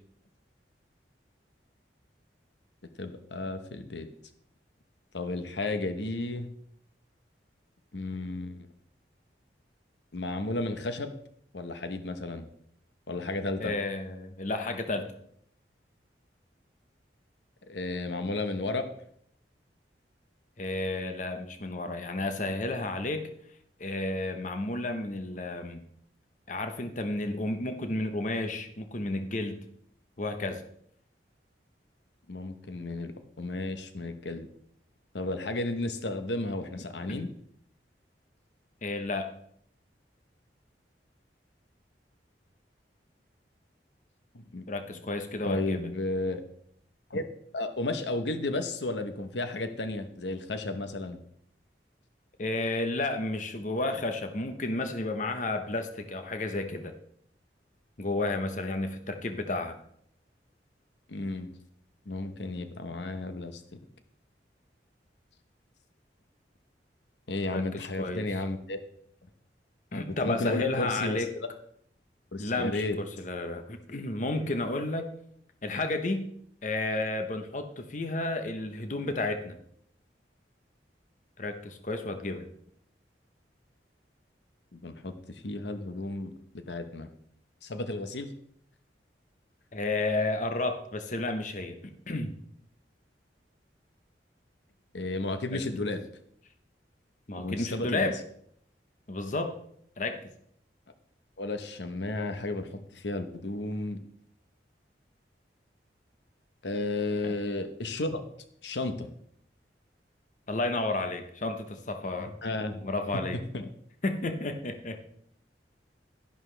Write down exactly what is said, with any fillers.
بتبقى في البيت. طب الحاجة دي مم، معمولة من خشب ولا حديد مثلا، ولا حاجة تالتة؟ آه لا، حاجة تالتة. آه، معمولة من ورق. آه لا، مش من ورا، يعني هسهلها عليك. آه معمولة من ال عارف انت، من القم... ممكن من القماش، ممكن من الجلد، وهكذا. ممكن من القماش، من الجلد. طب الحاجة دي بنستخدمها واحنا سقعانين؟ آه لا. ركز كويس كده طيب وهتجيبها. آه، بيبقى قماش او جلد بس، ولا بيكون فيها حاجات تانية زي الخشب مثلا؟ آه لا، مش جواها خشب، ممكن مثلا يبقى معاها بلاستيك او حاجة زي كده جواها مثلا، يعني في التركيب بتاعها. مم. ممكن يبقى معاها بلاستيك. ايه يا عم، انت ركز حيرتني يا كويس. عم إيه؟ كنت طب ممكن اقول اسهلها كرسي، بس عليك. لا. كرسي لا، يا مش الكرسي، ريت. لا لا لا. ممكن اقول لك الحاجة دي آه بنحط فيها الهدوم بتاعتنا. ركز كويس وهتجيبها. بنحط فيها الهدوم بتاعتنا. سبت الغسيل. آه قربت، بس لا مش هي. إيه، ما هو اكيد مش ركز. الدولاب. ما هو اكيد ومش مش سبت الغسيل. الدولاب. بالظبط، ركز. ولا الشماعة، حاجة بنحط فيها الهدوم. آه، الشنط، الشنطة. الله ينور عليك، شنطة السفر. آه. برافو عليك.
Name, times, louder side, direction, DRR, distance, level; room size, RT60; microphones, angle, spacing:
voice 1, 3.0-4.1 5.1-6.5 7.9-8.7 10.1-11.1 11.5-12.5 13.1-13.7 17.7-18.9 32.3-34.5 35.1-37.3 44.3-44.7 45.4-46.4 47.1-47.2 47.5-51.2 61.1-61.5 62.1-63.6 67.3-68.8 69.9-71.2 72.3-73.0 74.4-74.5 84.7-87.1 87.6-88.3 94.9-96.0 97.4-98.1 101.4-104.0 106.6-108.2 108.6-109.1 112.2-112.8 113.3-113.7, left 2 dB, 80° left, 8 dB, 1.0 m, -33 dB
voice 2, 13.6-15.1 20.6-23.2 23.8-25.8 26.5-29.6 30.2-30.6 36.7-36.8 37.1-37.2 38.8-39.3 44.7-45.8 52.4-56.9 58.0-59.7 67.5-68.3 69.9-71.3 72.4-75.1 75.6-76.2 76.6-79.6 81.4-82.5 89.7-92.3 95.5-95.6 97.3-98.2 99.1-99.5 100.0-100.2 107.2-107.3 110.5-112.3 112.8-113.4 114.0-115.0, left 2 dB, 45° left, 7 dB, 1.0 m, -32 dB
11.5 x 11.0 x 3.4 m, 0.67 s
head